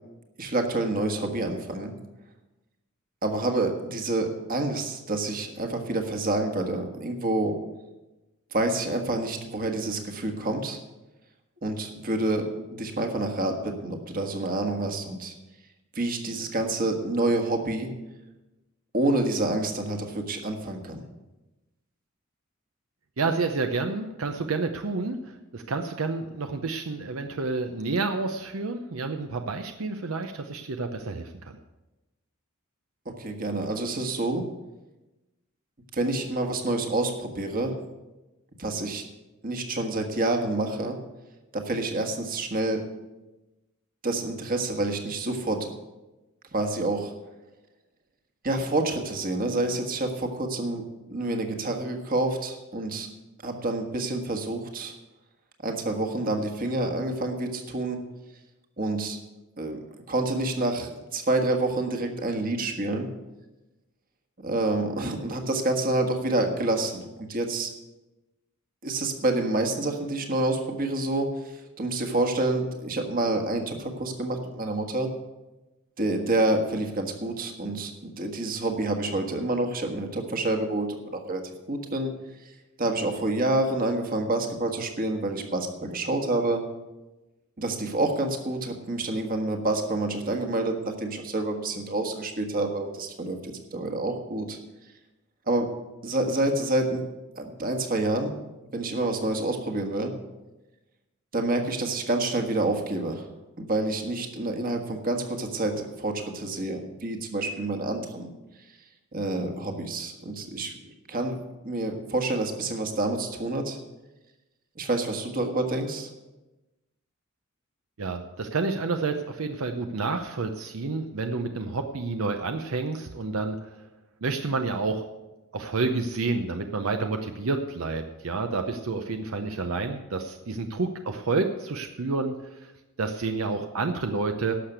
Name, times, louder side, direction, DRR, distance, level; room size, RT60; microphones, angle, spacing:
voice 1, 0.4-1.9 3.2-7.6 8.5-10.8 11.6-15.3 15.9-17.9 18.9-21.0 33.0-34.4 35.9-37.8 38.6-39.0 39.4-41.0 41.5-42.8 44.0-45.7 46.5-47.1 48.4-50.8 51.1-53.1 53.4-54.9 55.6-58.0 58.8-59.2 59.6-59.8 60.1-63.1 64.4-67.7 68.8-75.1 76.0-82.1 82.8-86.6 87.6-94.6 95.5-95.7 96.0-97.0 97.3-98.3 98.7-100.1 101.3-103.3 103.6-108.3 109.1-110.7 111.1-113.8 114.7-116.1, right 2 dB, 45° right, 4 dB, 1.6 m, -28 dB
voice 2, 23.2-31.6 118.0-123.6 124.2-125.0 125.5-132.3 133.0-134.5, right 3 dB, 80° right, 6 dB, 0.7 m, -29 dB
12.0 x 6.7 x 8.1 m, 1.0 s
head